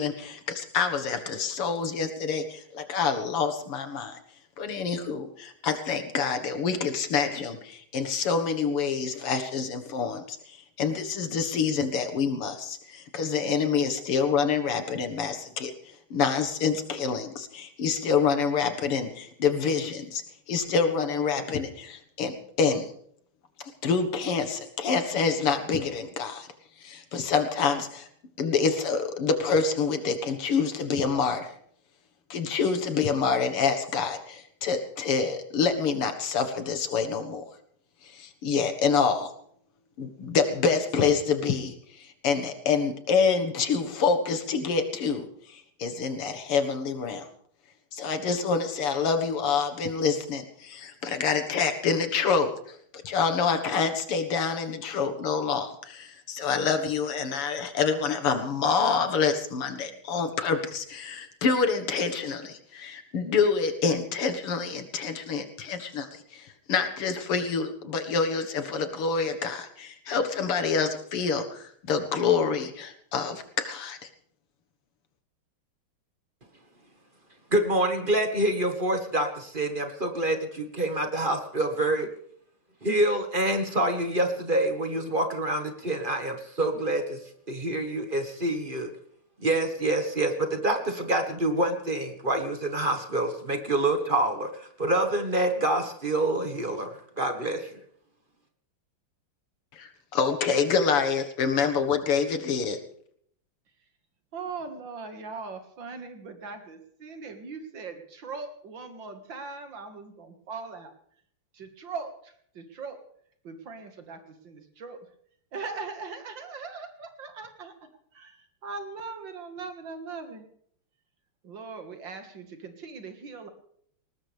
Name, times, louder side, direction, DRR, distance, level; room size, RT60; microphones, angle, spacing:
voice 1, 0.0-4.2 4.6-15.7 16.1-22.9 23.8-26.5 26.8-28.1 28.4-31.5 32.3-37.4 38.0-39.3 40.0-47.3 47.9-52.8 53.0-74.0 99.8-102.8, left 5 dB, 90° left, 8 dB, 2.6 m, -27 dB
voice 2, 77.5-82.1 82.8-87.2 87.5-88.9 89.4-97.7, right 1 dB, 25° right, 6 dB, 1.5 m, -26 dB
voice 3, 104.3-110.9 111.5-113.0 113.4-114.2 114.8-115.0 115.5-117.7 118.1-120.5 121.4-123.5, right 4 dB, 60° right, 6 dB, 2.5 m, -40 dB
20.0 x 19.0 x 3.5 m, 0.63 s
omnidirectional pair, 2.4 m